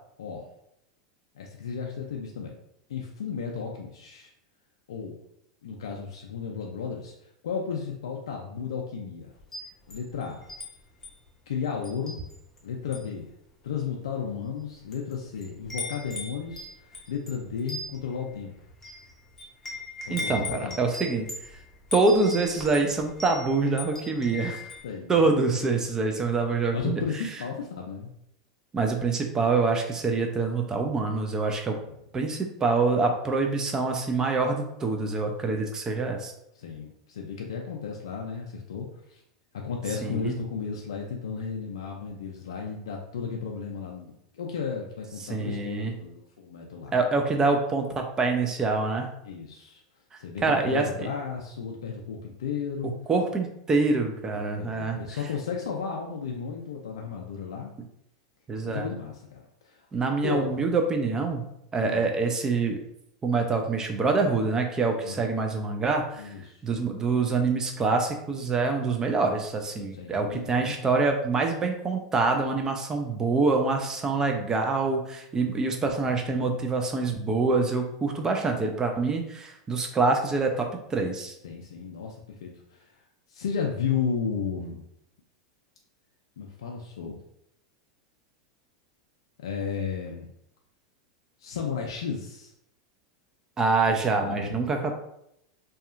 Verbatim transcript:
Ó, essa aqui você já deve ter visto também. Em Full Metal Alchemist, ou no caso do segundo é Blood Brothers, qual é o principal tabu da alquimia? Letra A, criar ouro. Letra B, transmutar humanos. Letra C, invocar demônios. Letra D, controlar o tempo. Então, cara, é o seguinte, todos esses aí são tabus da alquimia. É. Todos esses aí são tabus da alquimia. Mas o principal, você sabe, né? Mas o principal eu acho que seria transmutar humanos. Eu acho que é o principal, a proibição assim maior de todas, eu acredito que seja essa. Sim, você vê que até acontece lá, né? Acertou. Acontece quando eles estão com medo lá e tentando reanimar a mãe deles lá e dá todo aquele problema lá. É o que, é, que vai acontecer. Sim. É, é o que dá o pontapé inicial, né? Isso. Você vê cara, e assim, braço, o outro perde o corpo inteiro. O corpo inteiro, cara. É. Ele só consegue salvar a alma do irmão e botar na armadura lá. Exato. Massa, cara. Na minha humilde opinião, é, é esse Fullmetal Alchemist Brotherhood, né? Que é o que segue mais o mangá. Dos, dos animes clássicos é um dos melhores, assim, é o que tem a história mais bem contada, uma animação boa, uma ação legal e, e os personagens têm motivações boas, eu curto bastante ele, pra mim, dos clássicos ele é top três. Tem sim, nossa, perfeito. Você já viu, como eu falo sobre, é... Samurai X? Ah, já, mas nunca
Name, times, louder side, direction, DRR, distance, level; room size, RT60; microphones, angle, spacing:
voice 1, 1.4-2.6 2.9-4.3 4.9-5.2 5.6-7.1 7.4-9.3 9.9-10.5 11.5-12.2 12.6-13.3 13.6-18.5 20.0-20.9 24.8-25.1 26.7-28.1 31.9-32.0 36.6-39.2 39.5-46.9 49.2-49.8 50.2-52.9 54.6-57.7 58.6-59.8 60.2-60.6 61.8-62.1 65.0-65.2 66.2-66.6 69.9-70.8 81.4-82.9 83.3-84.8 86.4-87.2 89.4-90.3 91.4-92.5 94.2-94.7, left 6 dB, 80° left, 0 dB, 0.4 m, -34 dB
Wind chime, 9.4-10.7 11.0-11.3 11.8-12.6 12.9-13.2 13.9-14.0 14.7-15.1 15.4-24.9, left 2 dB, 15° left, 0.7 m, -38 dB
voice 2, 20.1-21.3 21.9-24.6 25.1-27.0 28.7-31.8 32.1-36.3 40.0-40.4 45.2-45.9 46.9-49.1 50.4-51.1 53.1-55.0 58.5-58.9 59.9-61.5 61.7-62.8 63.2-66.3 66.6-81.3 93.6-94.9, right 3 dB, 20° right, 4 dB, 0.5 m, -25 dB
2.7 x 2.3 x 2.5 m, 0.77 s
hypercardioid pair, 100°, 3 cm